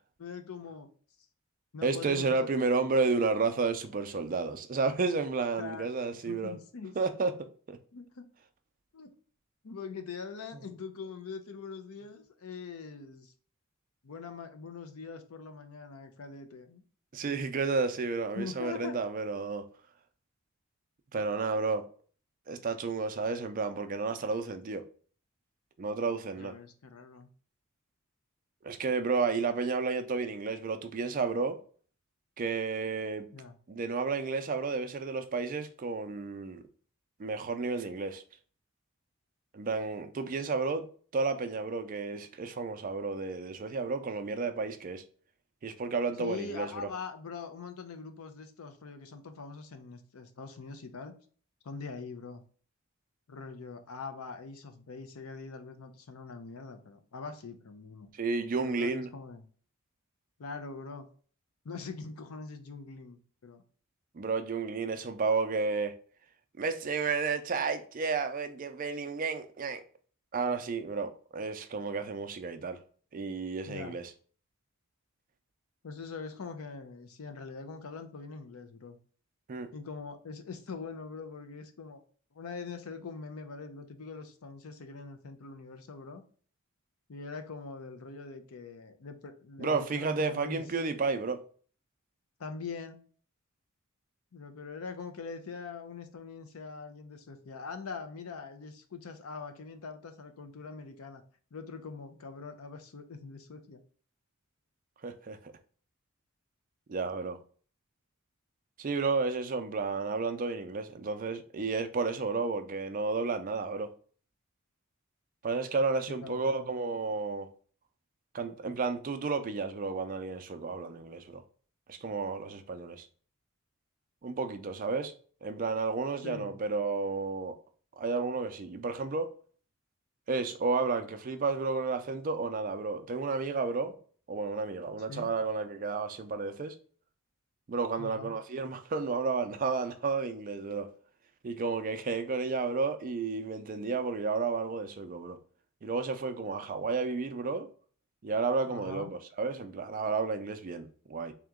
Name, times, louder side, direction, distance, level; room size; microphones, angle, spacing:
voice 1, 0.2-0.9 1.7-2.5 5.6-5.9 6.2-6.9 7.2-7.3 7.9-8.3 8.9-9.1 9.6-13.3 14.0-16.8 18.3-19.0 26.4-27.3 33.3-33.5 46.2-51.1 51.6-52.4 53.3-58.1 58.6-59.5 60.4-61.1 61.6-63.6 73.7-74.0 75.8-79.0 79.7-82.0 82.3-86.2 87.1-90.6 92.4-93.0 94.3-101.2 101.5-103.8 116.2-116.7 126.2-126.5 135.1-135.3 138.0-138.4 148.7-149.1, left 5 dB, 85° left, 0.6 m, -43 dB
voice 2, 1.8-6.6 7.0-7.3 7.7-7.8 17.1-19.6 21.1-21.8 22.5-24.8 25.8-26.6 28.6-31.6 32.4-33.3 33.7-36.6 37.2-38.2 39.5-40.9 41.1-45.0 45.6-46.9 58.1-59.1 64.1-65.9 66.6-69.8 70.3-72.8 73.1-74.1 79.5-79.7 89.6-91.4 105.0-105.4 106.9-107.4 108.8-113.9 115.4-117.5 118.3-121.4 121.9-123.1 124.2-125.1 125.4-127.6 128.0-129.3 130.3-133.9 134.3-136.7 137.7-140.9 141.4-145.4 145.8-147.7 148.2-151.3, right 4 dB, 40° right, 0.4 m, -32 dB
3.6 x 2.9 x 3.6 m
head